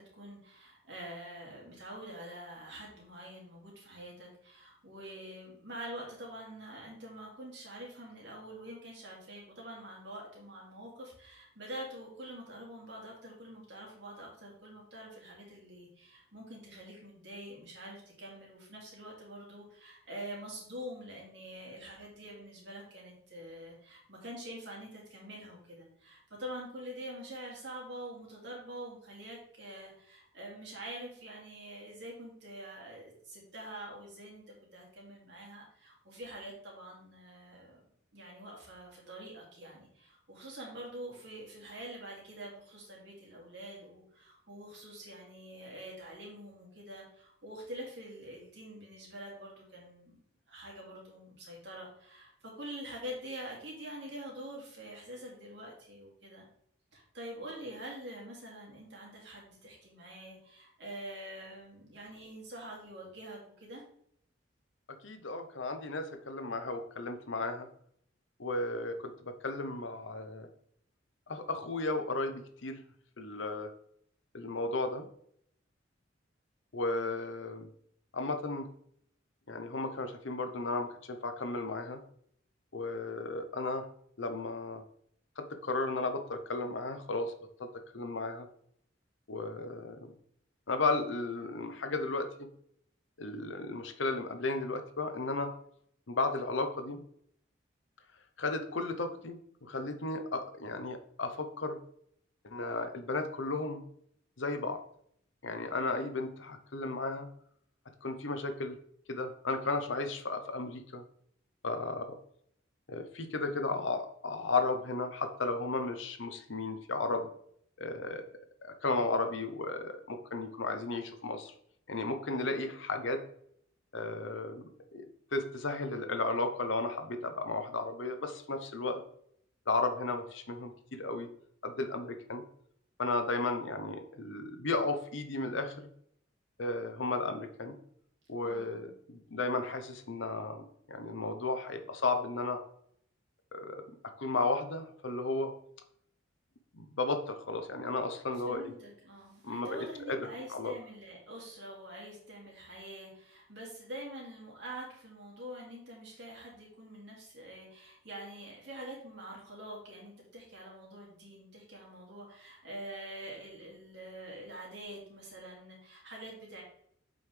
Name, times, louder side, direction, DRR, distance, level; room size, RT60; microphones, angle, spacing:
voice 1, 0.0-37.9 38.1-50.2 50.5-56.4 56.9-63.8 138.4-138.9 148.3-166.6, right 1 dB, 65° right, -2 dB, 2.8 m, -46 dB
voice 2, 65.0-67.7 68.4-70.5 71.3-72.8 73.2-73.7 74.3-75.1 76.7-77.7 78.1-78.7 79.5-82.0 82.7-83.9 84.2-84.8 85.4-87.3 87.6-87.7 87.9-88.5 89.3-90.1 90.7-92.5 93.2-95.5 96.1-97.0 98.4-101.8 102.4-103.8 104.4-104.8 105.4-107.3 108.0-108.8 109.1-111.0 111.6-112.2 112.9-117.3 117.8-118.2 118.6-121.5 121.9-123.2 123.9-125.0 125.3-129.0 129.7-131.3 131.6-132.4 133.0-135.9 136.6-137.7 138.3-142.6 143.5-143.8 144.2-145.5 146.7-148.7 149.4-150.2 150.5-150.7, left 3 dB, 80° left, 7 dB, 0.9 m, -34 dB
7.8 x 5.4 x 3.4 m, 0.67 s
head